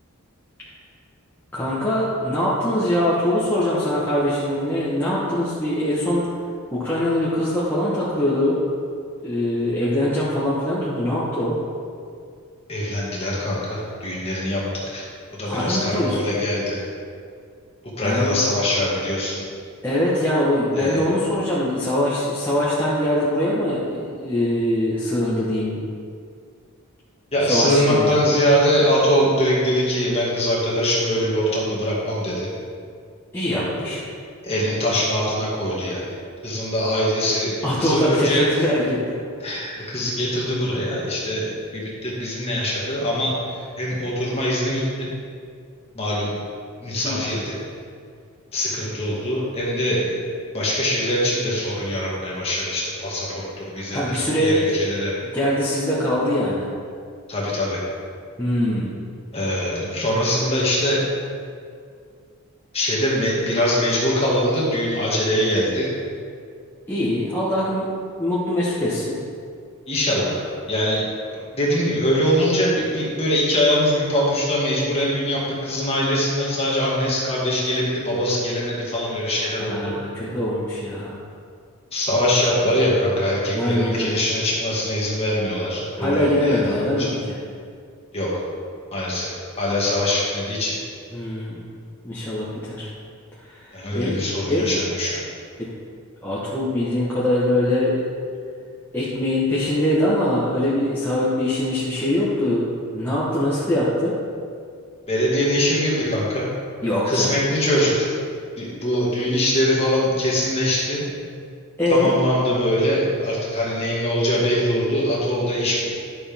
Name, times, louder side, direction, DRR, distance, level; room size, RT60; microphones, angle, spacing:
voice 1, 1.5-6.2 6.7-8.6 9.2-11.6 15.4-16.2 18.0-18.5 19.8-25.8 27.5-28.1 33.3-34.0 37.6-39.2 47.0-47.3 53.9-54.9 55.3-56.7 58.4-58.9 66.9-69.1 79.6-81.1 83.5-84.1 86.0-87.4 91.1-91.6 92.0-92.9 93.4-93.7 93.9-94.2 94.5-94.7 95.6-95.7 96.2-98.0 98.9-104.1 106.8-107.3 111.8-112.1, left 1 dB, 10° left, -10 dB, 1.2 m, -22 dB
voice 2, 12.7-15.1 15.4-16.8 18.0-19.4 20.7-21.1 27.3-32.5 34.4-36.2 36.4-38.4 39.4-45.1 46.0-46.3 46.8-47.6 48.5-50.2 50.5-55.1 57.3-57.8 59.3-61.0 62.7-65.9 69.9-71.1 71.3-79.9 81.9-87.1 88.1-88.3 88.9-90.8 93.7-95.2 105.1-106.5 107.0-108.1 108.6-111.0 111.9-115.9, equal, 25° left, -5 dB, 1.9 m, -22 dB
11.0 x 6.9 x 3.5 m, 2.2 s
head